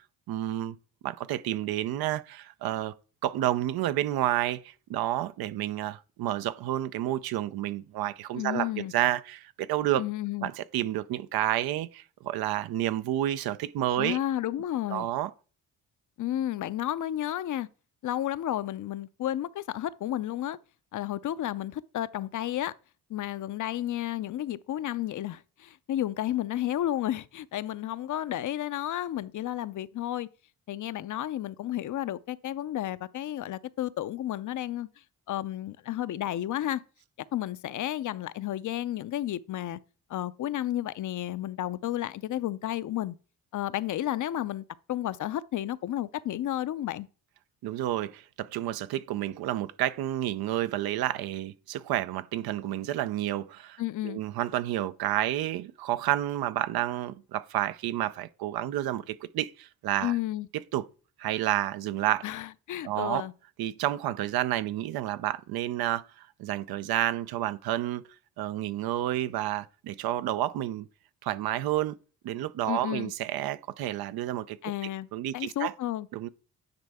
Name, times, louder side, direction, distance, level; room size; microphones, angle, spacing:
voice 1, 0.3-0.8 1.0-2.9 3.2-10.0 10.4-14.2 14.9-15.3 47.6-60.2 60.7-60.8 61.2-62.2 62.8-63.2 63.6-68.0 68.4-70.9 71.2-71.9 72.2-74.6 75.1-75.7 76.1-76.3, right 13 dB, 80° right, 0.5 m, -30 dB
voice 2, 8.3-8.9 10.0-10.5 14.0-15.1 16.2-17.7 18.0-20.6 20.9-22.7 23.1-30.3 30.7-34.9 35.3-36.8 37.3-39.8 40.1-43.2 43.5-47.1 53.8-54.2 60.0-60.5 62.2-63.3 72.7-73.1 74.6-75.1 75.3-76.1, left 13 dB, 55° left, 0.5 m, -32 dB
9.6 x 4.0 x 3.5 m
cardioid pair, 65°, 36 cm